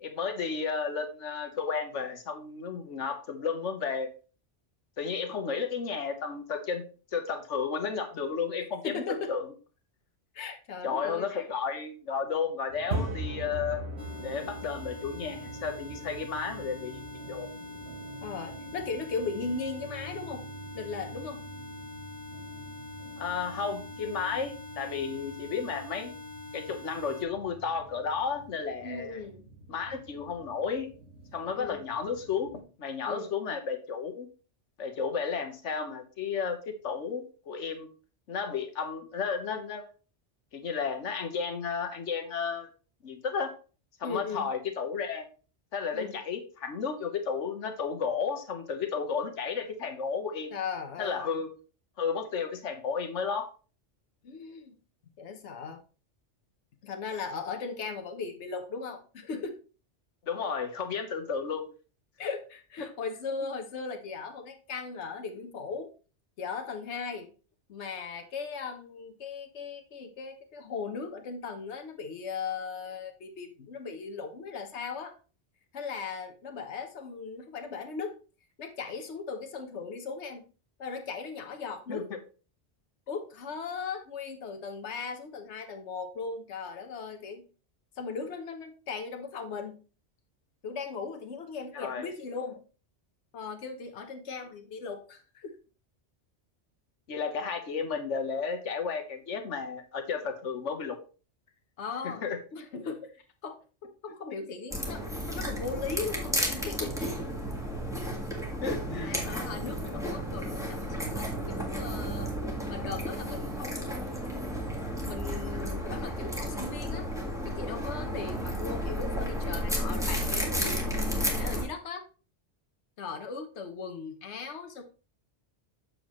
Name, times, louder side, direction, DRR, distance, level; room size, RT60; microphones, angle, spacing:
voice 1, 0.0-4.1 5.0-6.8 7.1-9.5 10.8-13.8 14.2-17.5 23.2-26.1 26.5-29.2 29.7-30.9 31.3-32.5 32.8-34.3 34.8-37.9 38.3-39.8 40.5-42.7 43.0-43.5 44.0-45.3 45.7-50.5 51.0-51.5 52.0-53.5 60.3-61.6 62.8-62.9 81.9-82.2 91.7-92.1 97.1-101.0 102.0-102.4 108.6-109.1, left 6 dB, 90° left, 7 dB, 1.5 m, -33 dB
voice 2, 8.8-9.4 10.3-11.4 16.2-16.3 18.2-20.5 20.7-21.4 28.8-29.5 31.6-31.8 32.5-32.6 33.0-33.3 44.0-44.5 45.9-46.2 50.5-51.4 54.2-54.8 55.2-55.8 56.8-59.6 62.2-65.9 66.4-67.3 67.7-75.1 75.7-78.1 78.6-80.5 80.8-82.1 83.1-87.5 88.0-89.8 90.6-92.6 93.3-95.6 101.8-103.1 103.4-107.1 108.9-112.3 112.6-114.6 115.0-117.1 117.4-122.0 123.0-124.8, left 5 dB, 70° left, 5 dB, 1.3 m, -38 dB
sound 1, 12.7-32.6, right 3 dB, 70° right, 1.3 m, -43 dB
sound 2, 14.0-27.2, left 4 dB, 35° right, 1.3 m, -44 dB
sound 3, 104.7-121.7, equal, 5° right, 1.7 m, -32 dB
7.7 x 6.9 x 3.1 m, 0.37 s
omnidirectional pair, 1.2 m